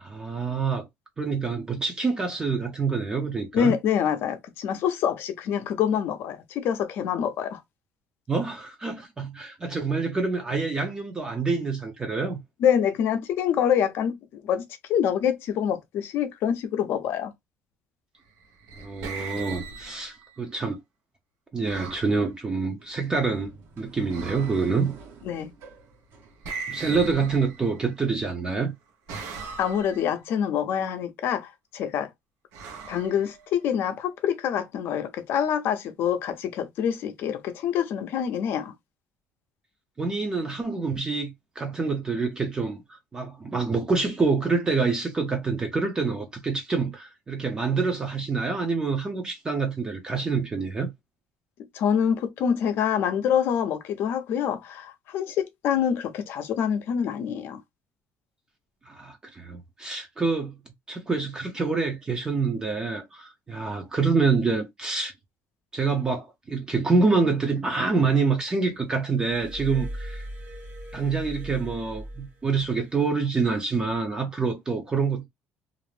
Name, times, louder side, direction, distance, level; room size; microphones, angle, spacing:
voice 1, 0.0-0.9 1.2-3.8 8.3-12.4 18.8-20.8 21.5-23.5 23.8-24.9 26.7-28.7 40.0-50.9 58.9-60.5 60.9-65.1 65.7-70.3 70.9-75.2, right 4 dB, 20° right, 0.5 m, -26 dB
voice 2, 3.5-7.6 12.6-14.2 14.4-14.6 14.9-17.3 25.3-25.5 29.2-29.3 29.6-32.1 32.9-38.7 51.7-57.6, left 8 dB, 60° left, 0.6 m, -26 dB
sound 1, 18.4-20.4 21.6-22.1 24.1-24.8 26.4-27.9 29.1-30.1 32.5-33.7, right 5 dB, 85° right, 0.8 m, -39 dB
sound 2, 22.8-27.5, right 5 dB, 70° right, 1.1 m, -47 dB
Glass, 69.2-72.8 73.8-74.0, equal, 40° right, 1.1 m, -39 dB
2.5 x 2.0 x 3.1 m
cardioid pair, 160°, 4 cm